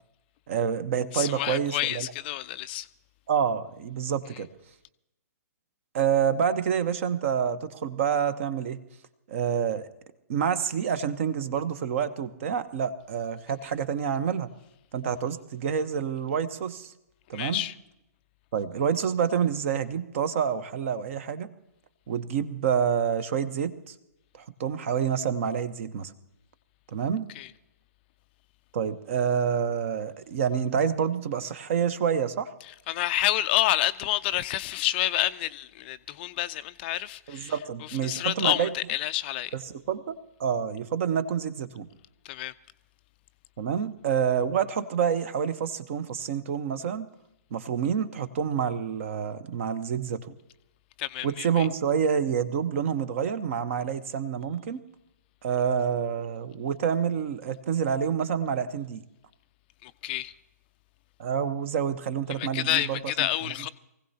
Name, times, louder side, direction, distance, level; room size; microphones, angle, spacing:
voice 1, 0.5-2.1 3.3-4.5 5.9-8.8 9.3-9.9 10.3-14.5 14.9-16.9 17.3-17.6 18.5-21.5 22.1-23.9 24.4-26.1 26.9-27.3 28.7-32.5 37.3-38.7 39.5-41.9 43.6-47.1 47.5-50.3 51.2-54.8 55.4-59.0 61.2-63.7, right 7 dB, 50° right, 1.0 m, -28 dB
voice 2, 1.1-2.9 17.3-17.7 27.4-27.5 32.9-39.5 42.2-42.5 51.0-51.7 59.8-60.3 62.4-63.7, left 15 dB, 35° left, 0.4 m, -29 dB
23.5 x 16.0 x 2.8 m
figure-of-eight pair, 120°, 9 cm